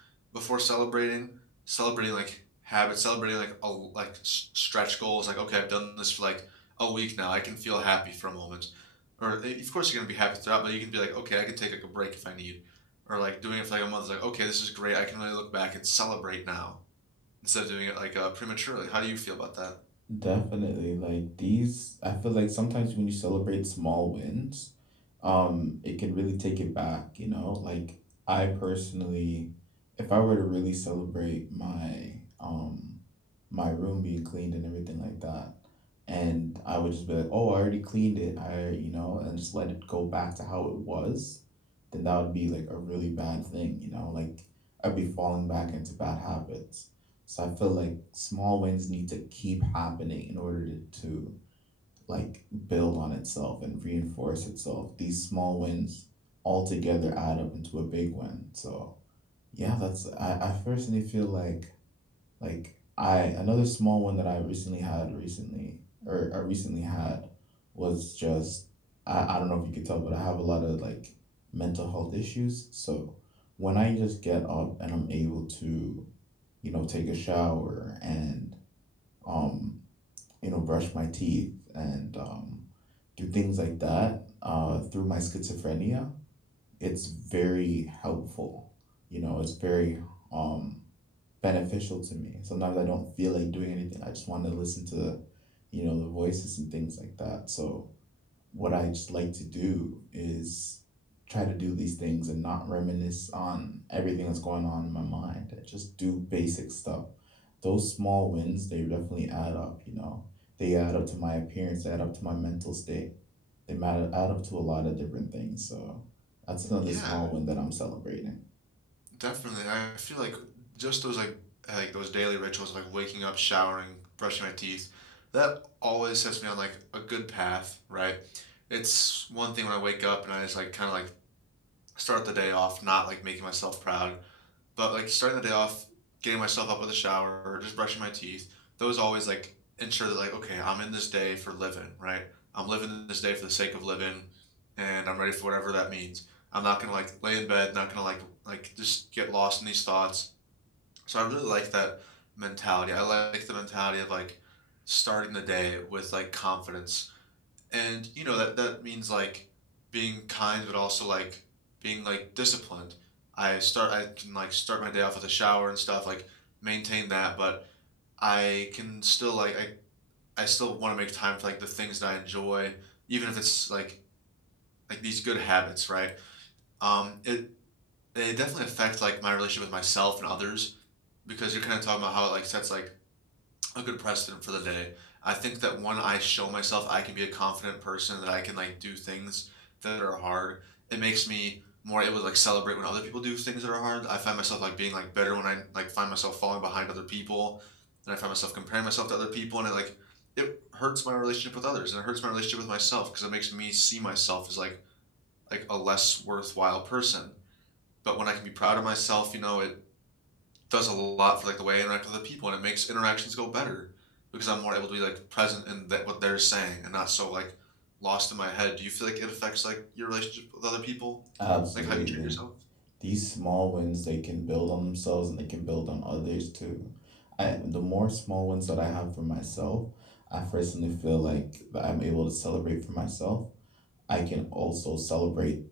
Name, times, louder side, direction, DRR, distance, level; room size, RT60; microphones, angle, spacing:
voice 1, 0.3-1.3 1.7-2.4 2.6-6.3 6.8-8.9 9.2-12.5 13.1-16.7 17.4-19.7 116.9-117.2 119.2-120.4 120.7-121.3 121.7-125.5 125.8-131.0 132.0-134.3 134.8-135.8 136.2-138.4 138.8-139.4 139.8-142.2 142.5-144.2 144.8-146.2 146.5-150.2 151.1-154.2 154.9-157.0 157.7-159.3 159.9-161.2 161.8-162.9 163.4-166.4 166.6-167.5 168.2-169.7 170.4-172.7 173.1-173.8 175.0-176.5 176.8-177.4 178.1-180.7 181.3-182.8 183.7-190.5 190.9-191.5 191.8-197.7 198.1-199.8 200.4-200.5 200.7-204.7 205.5-207.3 208.0-209.7 210.7-213.8 214.3-217.4 218.0-221.2 221.9-222.5, right 3 dB, 85° right, 3 dB, 1.3 m, -30 dB
voice 2, 20.1-24.7 25.2-27.8 28.3-29.4 30.0-32.9 33.5-35.5 36.1-41.4 41.9-44.3 44.8-46.8 47.3-51.3 52.1-52.2 52.5-56.0 56.4-58.9 59.6-61.5 62.4-62.6 63.0-65.7 66.0-67.2 67.7-68.6 69.1-71.0 71.5-73.0 73.6-76.0 76.6-78.5 79.2-79.7 80.4-81.5 81.7-82.6 83.2-86.1 86.8-88.6 89.1-90.7 91.4-95.1 95.7-97.8 98.5-100.8 101.3-107.0 107.6-110.2 110.6-113.0 113.7-115.9 116.5-118.3 221.4-222.3 223.0-226.8 227.1-231.4 231.7-233.4 234.1-235.6, right 1 dB, 25° right, 2 dB, 1.4 m, -31 dB
7.5 x 4.1 x 3.0 m, 0.34 s
head